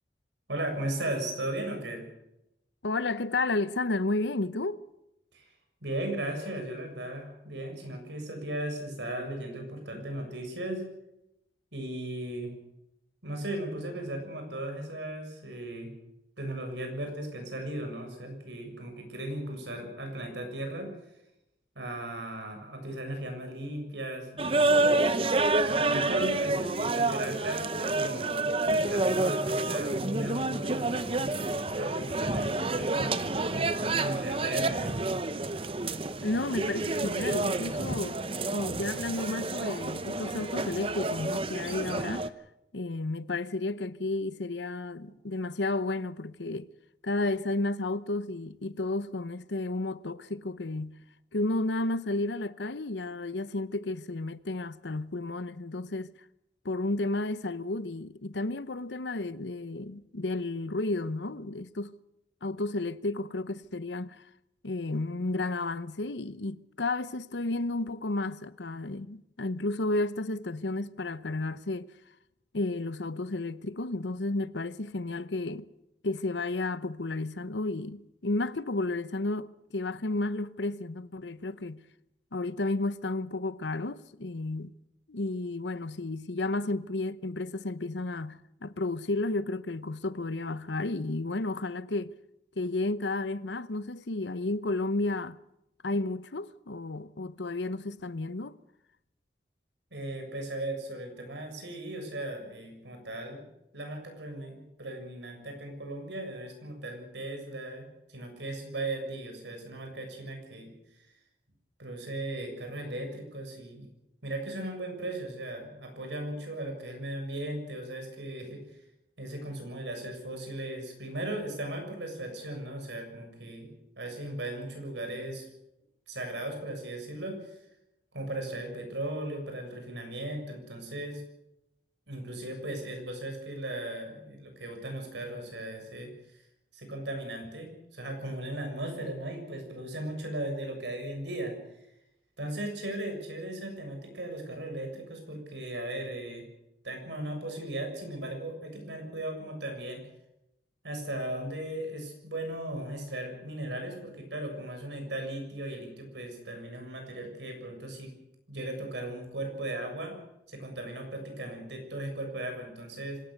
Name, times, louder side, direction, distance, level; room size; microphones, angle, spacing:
voice 1, 0.5-2.1 5.3-5.5 5.8-10.8 11.7-12.5 13.2-15.9 16.4-20.9 21.8-25.1 25.7-28.4 28.7-35.2 99.9-103.4 103.7-110.7 111.8-113.9 114.2-118.6 119.2-123.7 124.0-125.5 126.1-127.4 128.1-131.2 132.1-136.1 136.7-141.5 142.4-146.4 146.8-150.0 150.8-158.1 158.5-160.2 160.5-163.2, right 1 dB, 90° right, 7.1 m, -37 dB
voice 2, 2.8-4.8 36.2-38.2 38.5-42.3 42.7-46.7 47.0-51.0 51.3-56.1 56.6-61.9 62.4-64.2 64.6-71.9 72.5-75.7 76.0-81.8 82.3-84.7 85.1-92.1 92.6-95.4 95.8-98.6, left 2 dB, 85° left, 0.9 m, -32 dB
sound 1, 24.4-42.3, right 2 dB, 30° right, 0.9 m, -29 dB
25.5 x 18.0 x 6.6 m
head